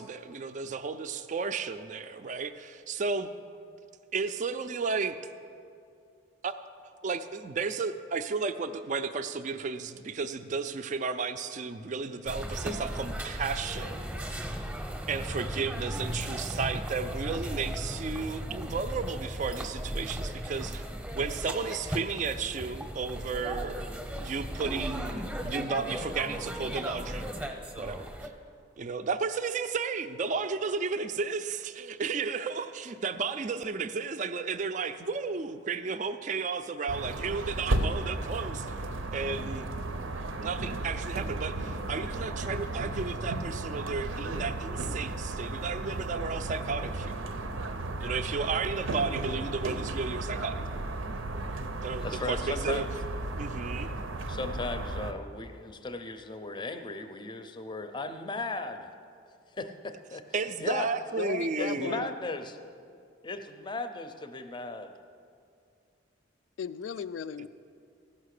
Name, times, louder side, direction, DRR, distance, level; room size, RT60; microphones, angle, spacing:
voice 1, 0.0-3.3 4.1-5.2 6.4-6.5 7.0-14.3 15.1-20.8 21.1-23.9 24.2-27.2 27.8-28.1 28.8-38.8 39.1-39.7 40.4-47.2 48.0-50.7 51.8-52.9 53.4-53.9 60.3-62.0, right 4 dB, 40° right, 9 dB, 0.4 m, -33 dB
sound 1, 12.3-28.3, equal, 10° right, 0.7 m, -36 dB
sound 2, 36.9-55.1, right 2 dB, 85° right, 0.7 m, -34 dB
voice 2, 52.0-52.9 54.3-58.9 59.5-60.2 60.6-60.9 61.6-62.5 63.2-64.9, left 2 dB, 25° left, 8 dB, 0.5 m, -36 dB
voice 3, 61.2-62.2 66.6-67.5, left 7 dB, 75° left, 13 dB, 0.3 m, -36 dB
15.0 x 5.8 x 6.5 m, 2.4 s
head